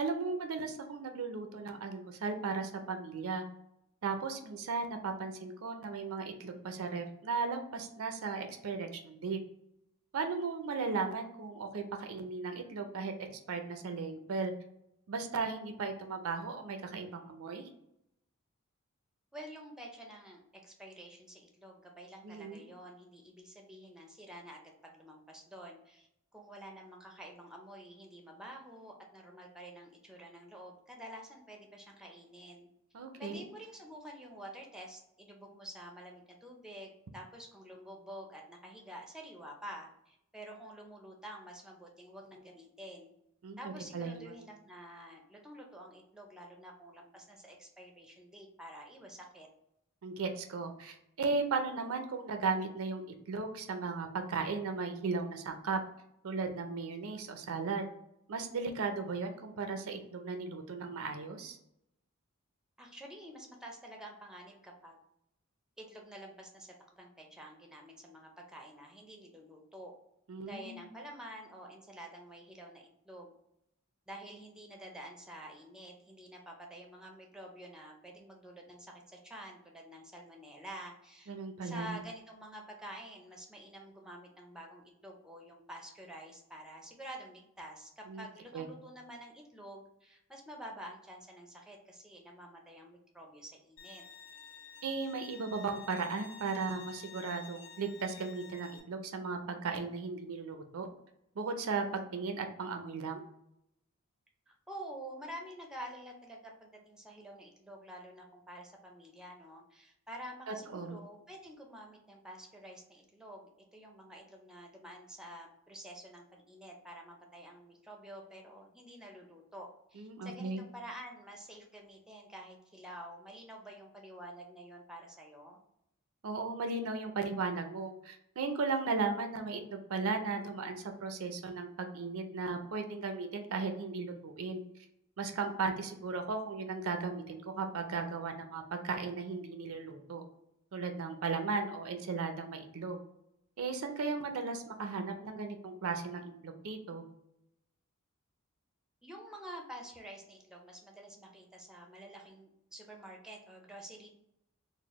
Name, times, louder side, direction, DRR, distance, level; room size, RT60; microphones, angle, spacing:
voice 1, 0.0-3.4 4.0-9.4 10.1-14.5 15.1-17.6 22.2-22.6 32.9-33.4 43.4-44.4 50.0-55.8 56.2-57.8 58.3-61.6 70.3-70.9 81.3-82.0 88.1-88.2 88.5-88.7 94.8-100.9 101.4-103.2 110.5-111.0 120.0-120.6 126.2-134.6 135.2-140.2 140.7-143.0 143.6-147.1, right 4 dB, 70° right, 6 dB, 0.5 m, -36 dB
voice 2, 19.3-32.7 33.2-43.1 43.6-49.5 62.8-65.0 65.8-69.9 70.5-73.3 74.1-81.3 81.6-94.0 104.5-125.6 149.0-154.1, right 1 dB, 5° right, 1 dB, 0.5 m, -49 dB
Bowed string instrument, 93.8-98.8, left 6 dB, 60° left, 0.7 m, -52 dB
3.9 x 2.0 x 3.0 m, 0.78 s
head